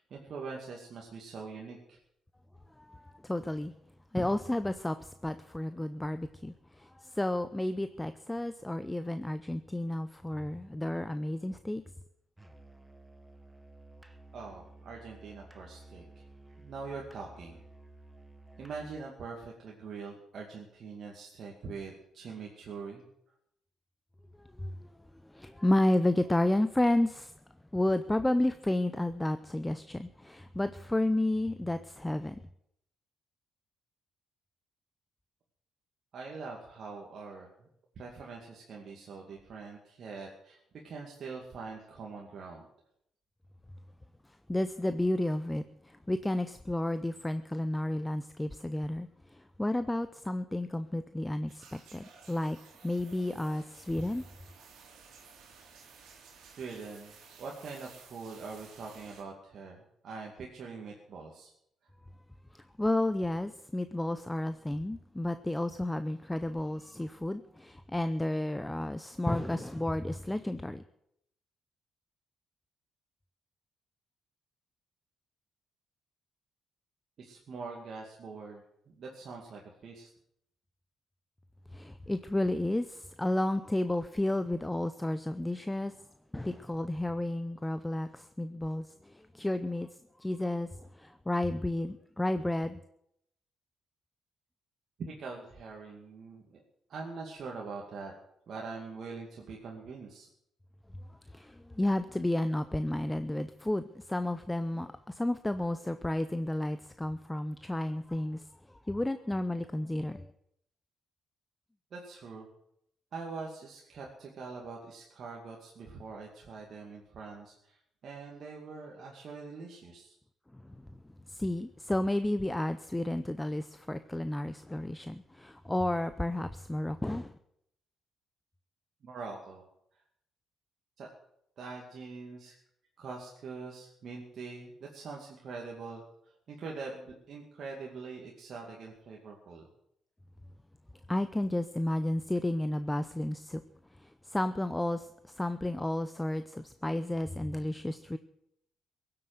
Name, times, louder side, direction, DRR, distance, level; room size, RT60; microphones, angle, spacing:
voice 1, 0.0-2.0 14.3-16.2 16.6-17.6 18.6-23.0 36.1-37.7 38.0-40.6 40.8-42.7 56.6-61.5 77.2-80.1 95.0-96.6 96.9-98.1 98.5-100.3 111.9-112.5 113.1-117.8 118.0-120.1 129.0-129.6 131.0-131.1 131.6-132.6 133.0-139.7, right 4 dB, 60° right, -1 dB, 2.3 m, -43 dB
voice 2, 2.8-3.7 4.1-11.8 24.6-24.8 25.2-27.3 27.7-32.4 44.5-52.6 52.8-54.2 62.5-70.8 81.7-85.9 86.3-89.9 90.2-92.8 101.3-110.3 120.5-120.8 121.3-127.3 141.1-143.6 144.0-148.2, left 1 dB, 10° left, 11 dB, 0.7 m, -32 dB
Musical instrument, 12.4-19.1, right 2 dB, 10° right, 1.1 m, -54 dB
sound 1, 51.5-59.2, right 5 dB, 80° right, 3.3 m, -55 dB
17.0 x 7.8 x 7.8 m, 0.74 s
supercardioid pair, 70°, 0 cm